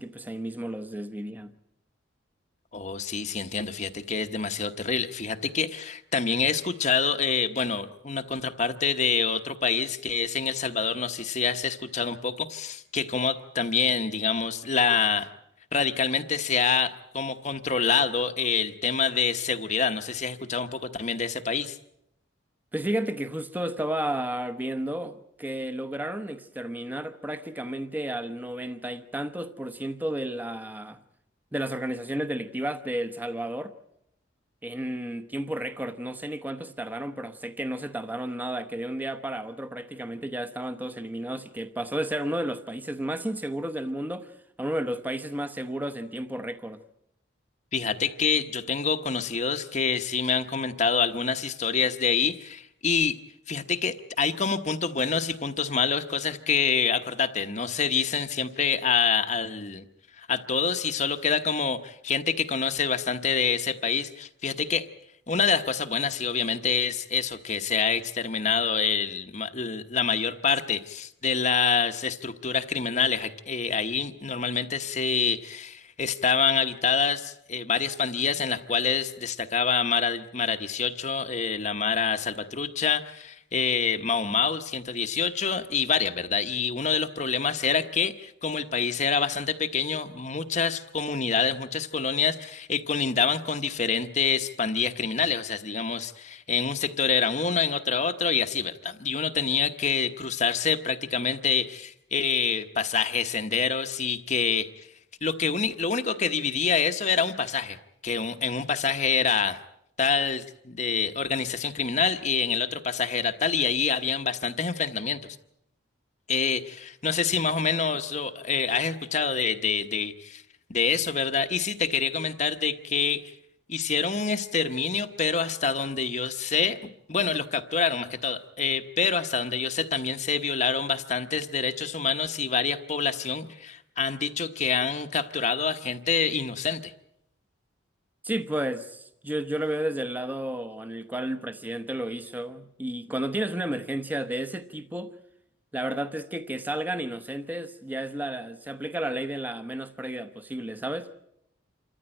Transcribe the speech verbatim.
y pues ahí mismo los desvivían. Oh, sí, sí, entiendo. Fíjate que es demasiado terrible. Fíjate que también he escuchado, eh, bueno, una contraparte de otro país que es en El Salvador, no sé si has escuchado un poco, que como también, digamos, la radicalmente se ha como controlado el tema de seguridad. No sé si has escuchado un poco también de ese país. Pues fíjate que justo estaba viendo que lograron exterminar prácticamente al noventa y tantos por ciento de la, de las organizaciones delictivas de El Salvador en tiempo récord. No sé ni cuánto se tardaron, pero sé que no se tardaron nada, que de un día para otro prácticamente ya estaban todos eliminados y que pasó de ser uno de los países más inseguros del mundo a uno de los países más seguros en tiempo récord. Fíjate que yo tengo conocidos que sí me han comentado algunas historias de ahí y fíjate que hay como puntos buenos y puntos malos, cosas que, acordate, no se dicen siempre a, al- a todos y solo queda como gente que conoce bastante de ese país. Fíjate que una de las cosas buenas sí obviamente es eso, que se ha exterminado el ma- la mayor parte de las estructuras criminales. Aquí- eh, ahí normalmente se estaban habitadas eh, varias pandillas en las cuales destacaba Mara, Mara dieciocho, eh, la Mara Salvatrucha, eh, Mau Mau ciento dieciocho y varias, ¿verdad? Y uno de los problemas era que como el país era bastante pequeño, muchas comunidades, muchas colonias eh, colindaban con diferentes pandillas criminales, o sea, digamos, en un sector eran uno, en otro otro y así, ¿verdad? Y uno tenía que cruzarse prácticamente eh, pasajes, senderos y que lo que uni- lo único que dividía eso era un pasaje, que un- en un pasaje era tal de organización criminal y en el otro pasaje era tal y ahí habían bastantes enfrentamientos. Eh, no sé si más o menos o, eh, has escuchado de, de, de, de eso, ¿verdad? Y sí, te quería comentar de que hicieron un exterminio, pero hasta donde yo sé, bueno, los capturaron más que todo, eh, pero hasta donde yo sé también se violaron bastantes derechos humanos y varias población han dicho que han capturado a gente inocente. Sí, pues yo, yo lo veo desde el lado en el cual el presidente lo hizo. Y cuando tienes una emergencia de ese tipo, la verdad es que que salgan inocentes ya es la, se aplica la ley de la menos pérdida posible, ¿sabes?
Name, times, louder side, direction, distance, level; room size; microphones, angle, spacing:
voice 1, 0.0-1.5 22.7-31.0 31.5-33.7 34.6-44.3 44.6-46.8 138.2-145.1 145.7-151.1, right 1 dB, 10° right, 0.9 m, -32 dB
voice 2, 2.7-15.3 15.7-21.8 47.7-53.1 53.5-59.8 60.2-64.9 65.3-104.7 105.2-107.8 108.0-109.6 110.0-115.2 116.3-120.4 120.7-123.2 123.7-126.8 127.1-136.9, left 6 dB, 35° left, 1.0 m, -26 dB
27.5 x 14.0 x 8.9 m
head